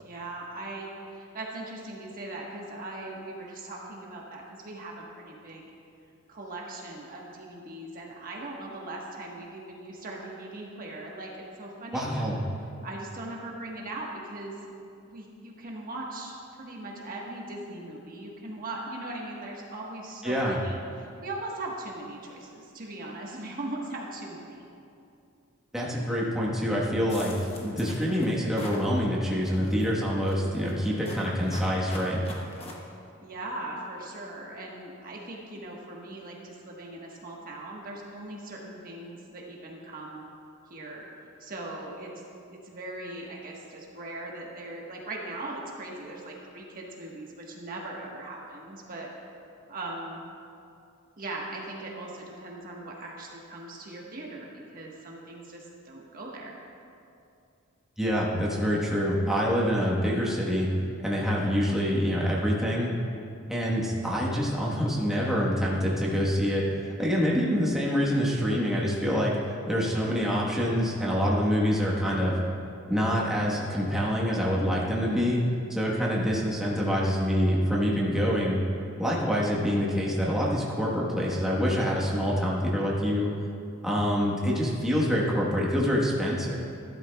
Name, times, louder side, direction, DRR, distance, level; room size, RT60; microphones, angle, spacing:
voice 1, 0.0-5.7 6.3-12.3 12.8-14.7 15.1-24.6 33.2-40.2 40.7-41.1 41.4-49.1 49.7-50.2 51.2-56.5, right 2 dB, 40° right, -2 dB, 1.3 m, -39 dB
voice 2, 11.9-12.4 20.2-20.6 25.7-27.3 27.6-32.2 58.0-60.7 61.0-62.9 63.5-69.4 69.7-72.4 72.9-75.4 75.7-78.6 79.0-83.3 83.8-86.6, equal, ahead, -6 dB, 1.2 m, -26 dB
sound 1, 27.1-28.9 29.4-29.9 30.3-32.7, left 2 dB, 30° left, 1.2 m, -43 dB
14.0 x 12.0 x 2.3 m, 2.5 s
head